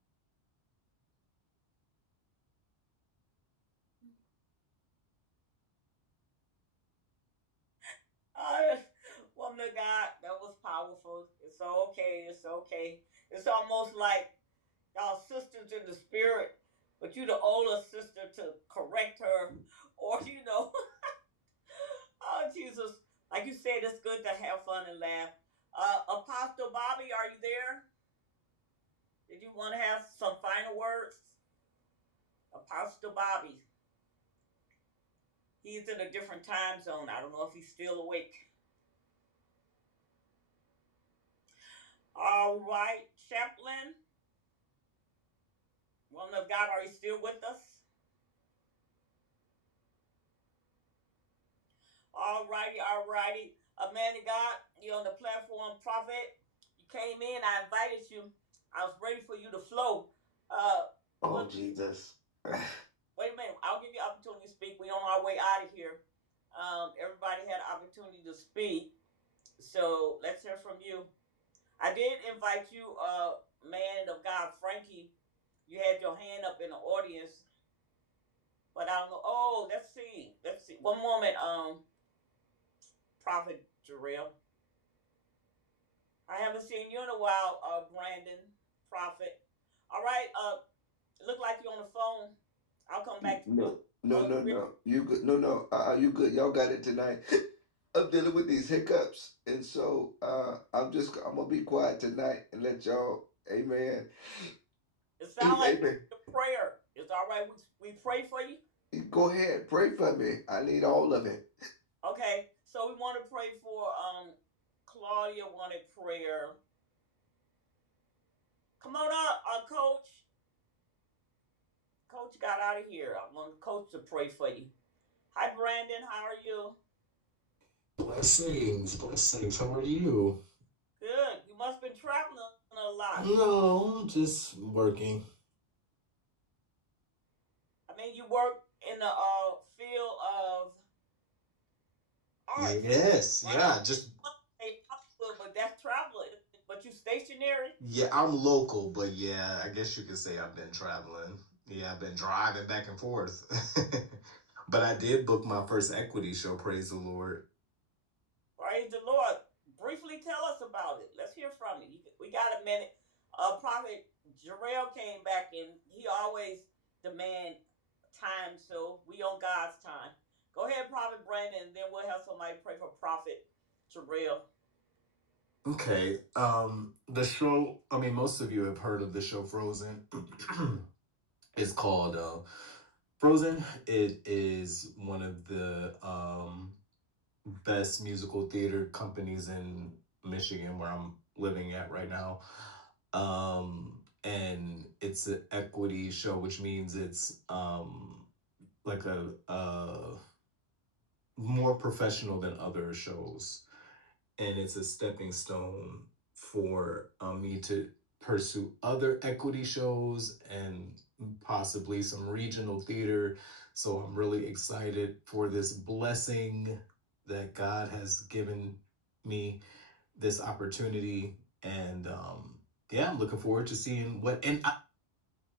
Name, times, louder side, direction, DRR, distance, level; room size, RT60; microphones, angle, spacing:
voice 1, 8.3-12.9 13.3-14.2 14.9-16.5 17.0-21.1 21.7-22.9 23.3-25.3 25.7-27.8 29.3-31.1 32.7-33.6 35.6-38.4 41.6-41.9 42.1-43.0 43.3-43.9 46.1-47.6 52.1-53.5 53.8-56.3 56.9-58.3 58.7-60.0 60.5-60.9 61.3-61.4 63.2-66.0 66.5-68.8 69.6-71.1 71.8-73.4 73.6-75.1 75.7-77.3 78.8-81.8 83.3-83.6 83.9-84.3 86.3-88.5 88.9-89.3 89.9-90.6 91.2-92.3 92.9-93.7 94.1-94.5 105.2-105.7 106.3-108.6 112.0-112.4 112.7-114.3 114.9-116.5 118.8-120.0 122.1-124.7 125.4-126.7 131.0-133.2 137.9-138.6 138.8-140.7 142.5-142.7 143.4-143.6 144.6-144.7 145.2-146.3 146.7-147.7 158.6-159.4 159.8-162.9 163.4-164.0 164.4-166.6 167.0-167.5 168.2-170.1 170.6-173.4 173.9-174.4, right 4 dB, 65° right, 4 dB, 0.7 m, -35 dB
voice 2, 61.2-62.1 62.4-62.8 93.2-93.7 94.0-97.5 97.9-103.2 103.5-104.5 105.4-105.9 108.9-111.4, left 3 dB, 60° left, 1 dB, 0.3 m, -30 dB
voice 3, 128.0-130.4 133.1-135.3 142.6-144.1 147.8-154.4 154.7-157.4 175.6-180.8 181.6-182.8 183.2-186.7 187.4-189.9 190.2-198.2 198.8-200.2 201.4-204.0 204.4-206.0 206.4-207.9 208.2-216.8 217.3-218.7 219.2-221.3 221.6-222.5 222.9-224.7, right 1 dB, 25° right, 1 dB, 0.4 m, -33 dB
2.3 x 2.1 x 3.1 m, 0.28 s
omnidirectional pair, 1.2 m